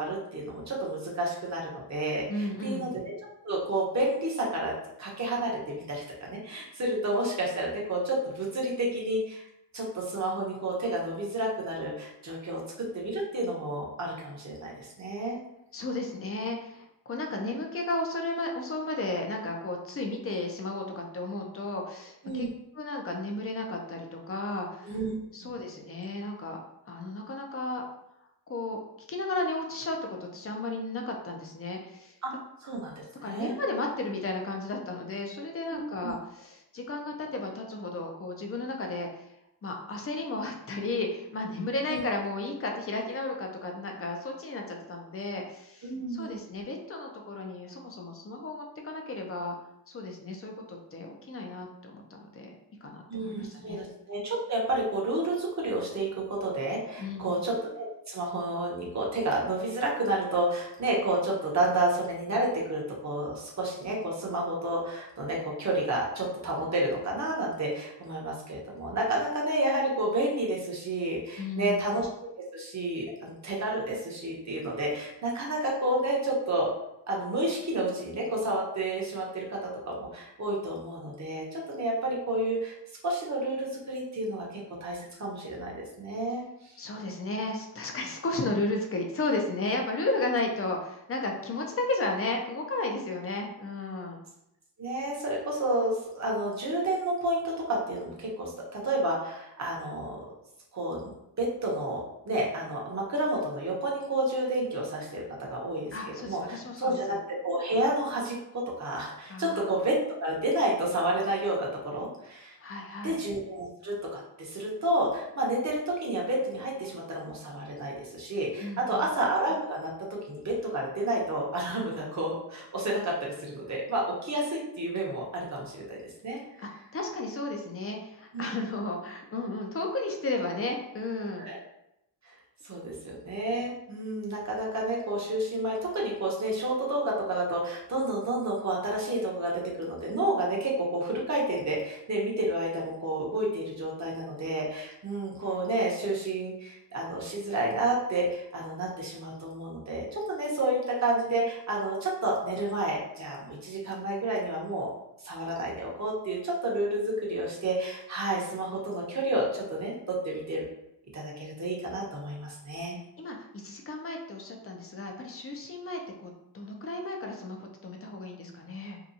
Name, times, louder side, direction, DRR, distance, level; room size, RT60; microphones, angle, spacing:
voice 1, 0.0-3.0 3.4-4.7 5.0-9.4 9.7-15.4 22.2-22.5 24.8-25.2 25.4-25.5 32.2-32.3 32.6-33.6 35.7-36.1 41.8-42.0 45.8-46.3 53.1-72.1 72.5-76.7 77.1-82.8 83.0-86.7 94.8-100.2 100.7-101.1 101.4-107.2 107.4-112.6 113.0-126.4 128.3-128.5 131.4-131.6 132.3-132.4 132.6-154.9 155.2-160.6 161.1-163.0, right 1 dB, 40° right, -2 dB, 0.8 m, -30 dB
voice 2, 2.3-2.9 15.7-22.5 22.7-25.0 25.3-27.8 28.5-28.8 29.1-32.2 33.2-39.1 39.6-49.6 49.9-53.8 57.0-57.4 71.4-71.9 86.8-94.2 105.9-107.2 109.3-109.7 112.6-113.2 118.6-119.1 126.6-131.5 162.7-169.0, left 2 dB, 30° left, 2 dB, 0.5 m, -34 dB
2.8 x 2.3 x 2.5 m, 0.82 s
wide cardioid pair, 95°, 44 cm